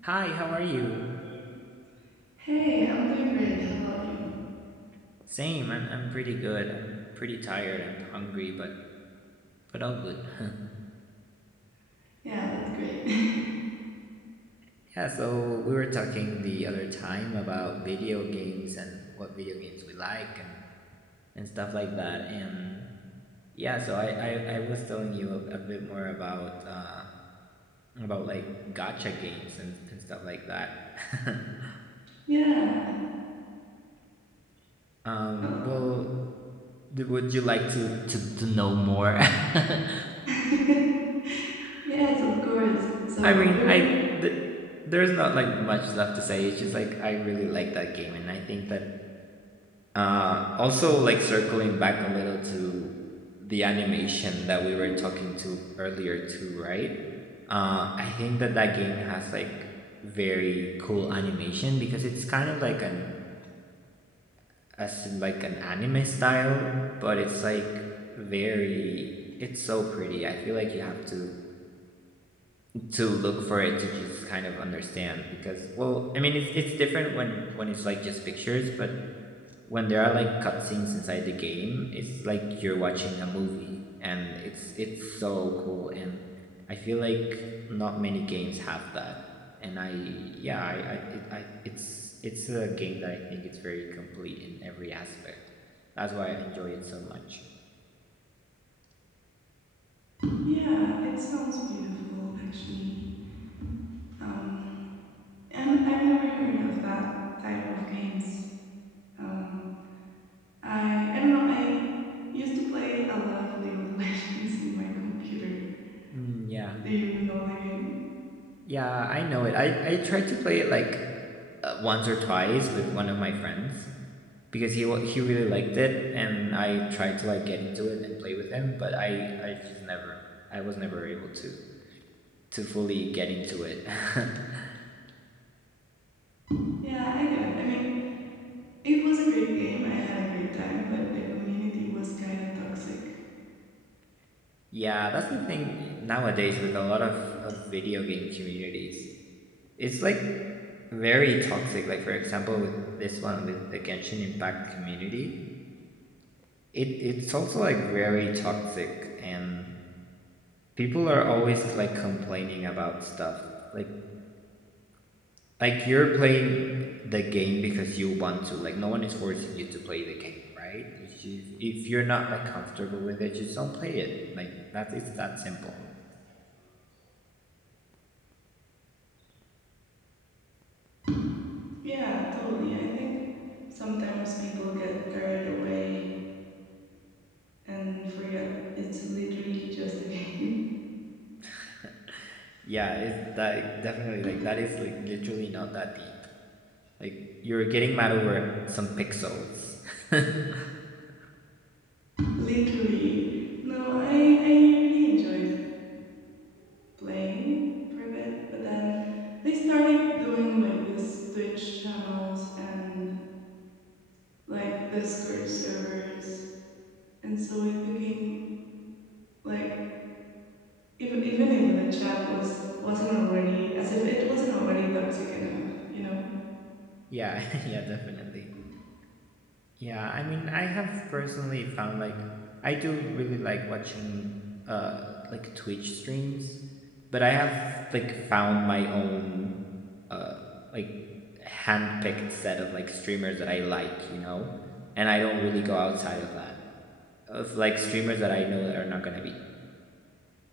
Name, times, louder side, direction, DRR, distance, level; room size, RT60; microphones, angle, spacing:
voice 1, 0.0-1.1 5.3-8.7 9.7-10.5 14.9-20.6 21.4-22.9 23.6-27.0 28.0-30.7 31.0-31.8 35.0-36.1 36.9-40.1 41.6-41.9 43.2-43.9 44.2-44.3 44.9-48.8 49.9-52.9 53.4-56.9 57.5-59.5 60.0-63.1 64.8-66.7 67.0-67.7 68.1-69.1 69.4-71.3 72.7-78.9 79.7-86.2 86.7-89.2 89.6-95.4 96.0-97.4 116.1-116.8 118.7-120.9 121.6-123.9 124.5-130.2 130.5-131.6 132.5-134.8 144.7-149.0 149.8-150.2 150.9-152.7 153.0-155.3 156.7-158.9 159.2-159.7 160.8-163.4 163.7-163.9 165.6-166.7 167.0-175.8 191.4-191.8 192.1-196.1 197.0-197.1 197.4-200.7 227.1-228.5 229.8-232.1 232.6-234.3 234.7-236.6 237.1-237.5 237.9-239.5 240.1-240.4 240.7-240.9 241.4-244.5 245.0-246.6 247.3-249.3, right 1 dB, 5° right, 3 dB, 0.4 m, -29 dB
voice 2, 0.7-1.4 2.4-4.3 12.2-13.5 32.3-32.9 35.4-35.6 40.3-40.9 41.2-41.6 41.8-43.9 100.2-103.7 104.2-104.8 105.5-107.1 107.4-108.2 109.2-109.6 110.6-111.8 112.3-115.6 116.8-117.9 136.5-138.1 138.8-143.0 145.6-145.9 181.0-181.2 181.8-183.2 183.8-186.0 187.7-188.5 188.8-190.5 194.2-194.3 202.2-205.6 207.0-207.6 208.0-209.1 209.4-213.1 214.5-216.4 217.2-218.4 219.4-219.7 221.0-222.5 222.8-226.2 228.5-228.6, right 1 dB, 55° right, -6 dB, 1.9 m, -28 dB
8.8 x 5.0 x 4.2 m, 2.3 s
head